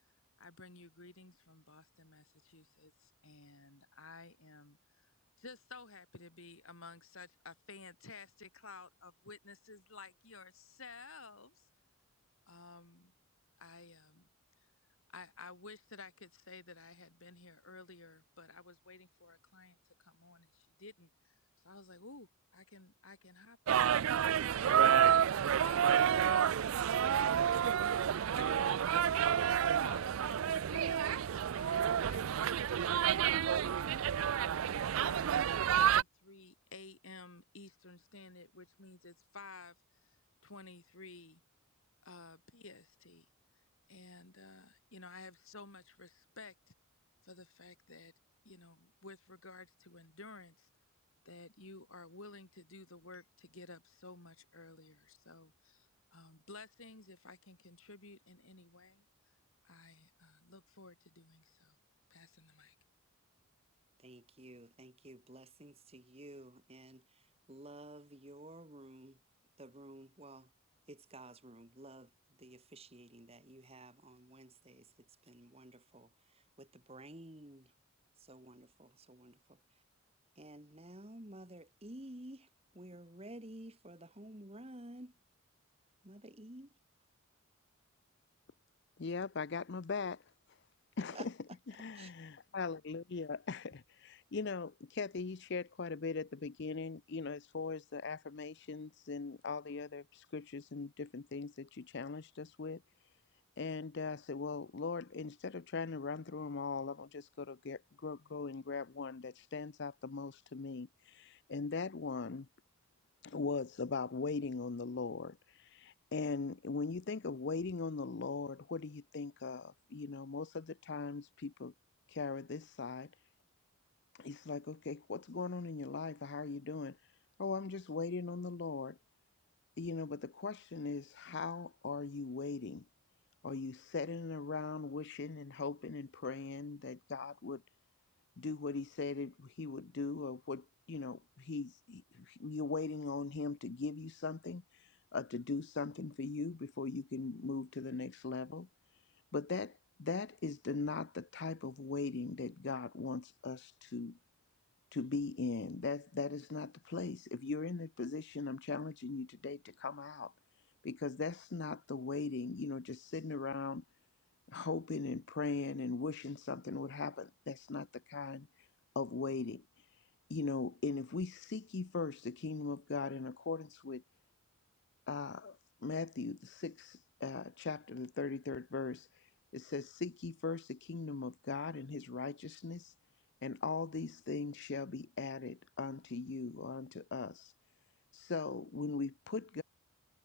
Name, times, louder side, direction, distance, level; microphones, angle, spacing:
voice 1, 0.4-4.8 5.4-11.7 12.5-13.1 13.6-14.3 15.1-24.2 24.6-25.2 25.6-27.4 27.7-29.2 29.8-34.2 34.7-35.3 35.8-40.2 40.4-41.4 42.0-43.3 43.9-46.7 47.2-48.1 48.4-50.7 51.2-59.0 59.6-61.8 62.1-62.8, left 3 dB, 75° left, 4.3 m, -54 dB
sound 1, 23.7-36.0, right 9 dB, 75° right, 0.4 m, -29 dB
voice 2, 64.0-69.2 69.6-70.5 70.9-77.7 78.2-79.6 80.4-85.2 86.0-86.7 91.1-91.3 91.9-92.1, right 1 dB, 30° right, 2.6 m, -53 dB
voice 3, 89.0-90.6 91.0-91.3 91.7-103.1 103.6-112.5 113.2-121.7 122.1-123.1 124.1-129.0 129.8-132.8 133.4-137.6 138.4-154.2 154.9-163.8 164.5-168.7 169.0-174.0 175.1-182.9 183.4-187.5 188.1-189.6, left 4 dB, 55° left, 0.6 m, -40 dB
head